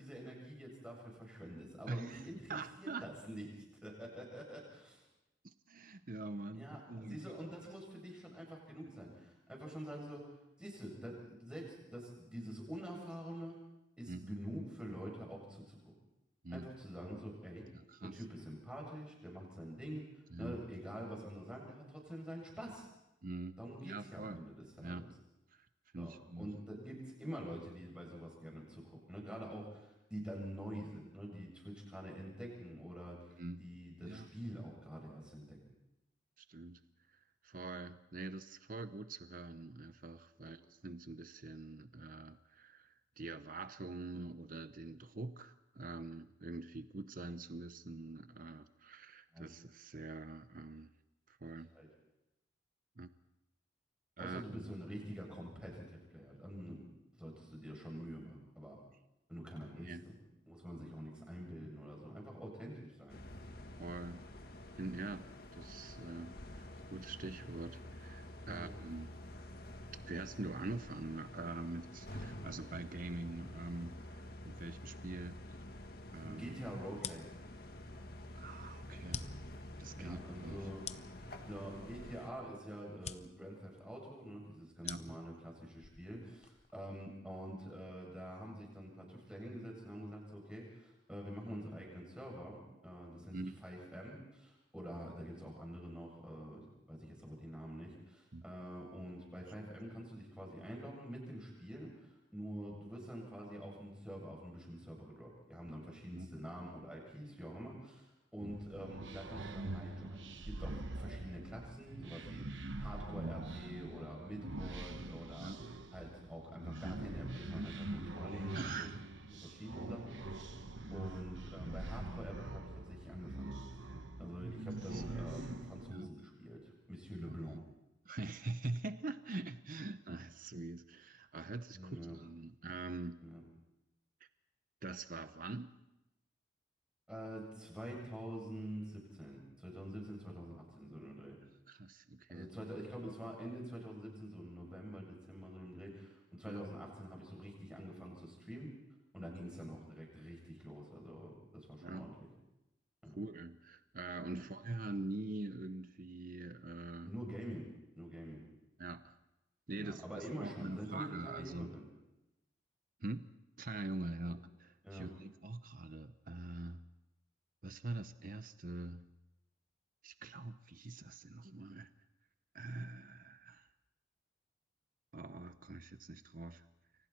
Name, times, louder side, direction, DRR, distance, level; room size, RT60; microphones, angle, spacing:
voice 1, 0.0-3.5 3.8-5.1 6.5-10.3 10.6-13.6 14.0-15.9 16.5-17.6 18.0-20.1 20.4-22.9 23.6-25.0 26.0-35.6 40.4-40.5 49.3-49.5 51.7-51.9 54.2-56.9 57.2-58.8 59.3-60.2 60.5-63.2 68.5-68.7 76.2-77.3 80.0-81.1 81.4-115.5 115.9-118.9 119.3-120.6 120.9-123.5 124.2-127.6 131.7-132.2 133.2-133.4 137.1-141.4 142.3-148.7 149.1-152.3 153.0-153.2 154.3-154.4 157.1-157.7 158.0-158.4 159.8-161.9 164.2-164.3 164.8-165.1, equal, 5° right, -2 dB, 7.7 m, -47 dB
voice 2, 1.9-3.1 5.4-7.4 14.1-14.4 16.4-16.7 17.7-18.2 20.3-20.6 23.2-24.4 24.8-25.1 25.5-25.7 25.9-26.5 33.4-33.7 34.0-34.3 36.4-36.8 37.4-50.9 51.3-51.7 53.0-53.1 54.2-54.7 59.7-60.0 63.8-64.2 64.8-69.1 70.1-75.4 76.1-76.6 78.4-79.3 79.8-80.6 84.8-85.0 88.2-88.3 93.3-93.6 98.3-98.4 106.1-106.3 108.4-108.6 115.4-115.6 116.6-117.0 118.5-119.0 124.8-125.0 125.9-126.1 127.3-127.5 128.0-133.2 134.8-135.7 141.7-142.5 146.4-146.7 151.8-152.1 153.2-157.1 158.8-159.2 159.7-161.7 163.0-163.3 163.6-166.8 167.6-169.1 170.0-171.9 172.5-173.7 175.1-176.6, right 2 dB, 50° right, 11 dB, 0.8 m, -45 dB
sound 1, 63.1-82.3, left 1 dB, 55° left, 2.0 m, -49 dB
sound 2, 77.0-86.8, left 6 dB, 35° left, 0.8 m, -50 dB
sound 3, 108.5-125.9, right 2 dB, 85° right, 1.2 m, -44 dB
29.5 x 24.5 x 4.5 m, 0.89 s
head